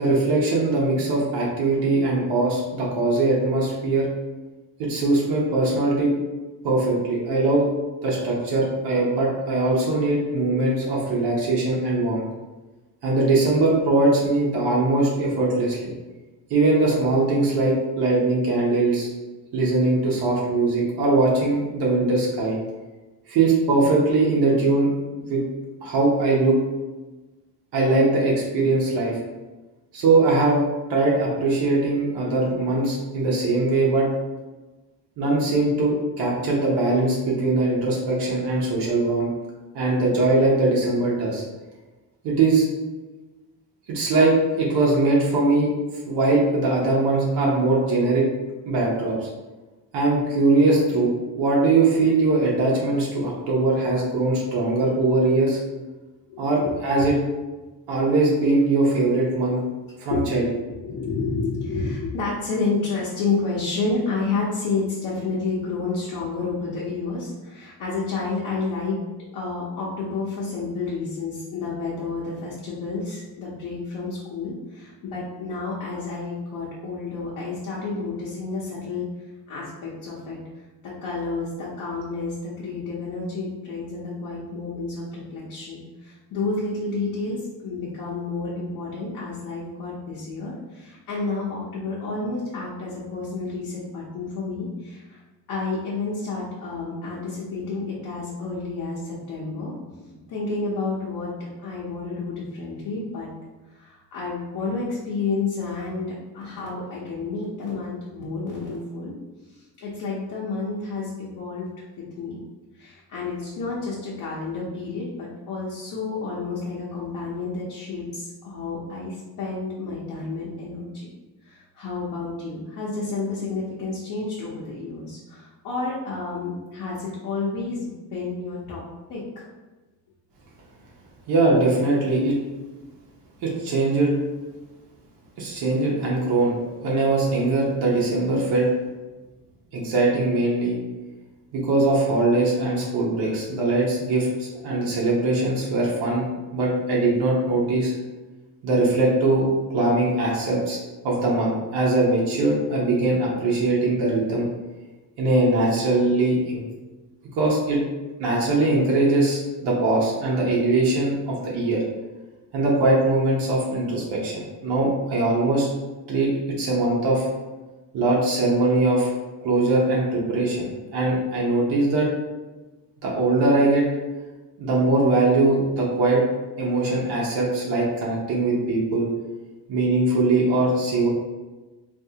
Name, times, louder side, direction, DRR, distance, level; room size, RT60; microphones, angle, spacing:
voice 1, 0.0-4.1 4.8-6.1 6.6-7.7 8.0-12.2 13.0-15.9 16.5-19.1 19.5-22.6 23.3-24.9 25.2-25.4 25.8-26.6 27.7-29.2 29.9-30.6 30.9-34.1 35.2-39.3 39.7-41.4 42.2-42.7 43.9-45.7 46.1-48.2 48.6-49.3 49.9-55.6 56.4-57.2 57.9-59.6 60.0-60.4 131.3-132.4 133.4-134.1 135.4-138.7 139.7-140.8 141.5-147.9 148.6-149.5 149.7-150.8 151.0-154.5 155.2-156.6 157.4-157.8 158.2-161.8 162.5-165.7 166.1-166.3 166.6-167.3 167.9-169.1 169.4-172.1 173.0-173.9 174.6-176.2 176.6-179.1 179.7-181.1, right 2 dB, 90° right, -4 dB, 0.9 m, -21 dB
voice 2, 56.3-56.8 59.2-59.4 60.1-60.3 60.7-69.0 69.3-79.1 79.5-80.4 81.0-95.2 95.5-101.3 101.6-103.3 103.7-109.2 109.5-111.7 112.2-112.4 112.8-121.1 121.4-129.4, left 3 dB, 60° left, -6 dB, 0.8 m, -30 dB
3.6 x 2.6 x 2.8 m, 1.2 s
cardioid pair, 165°, 38 cm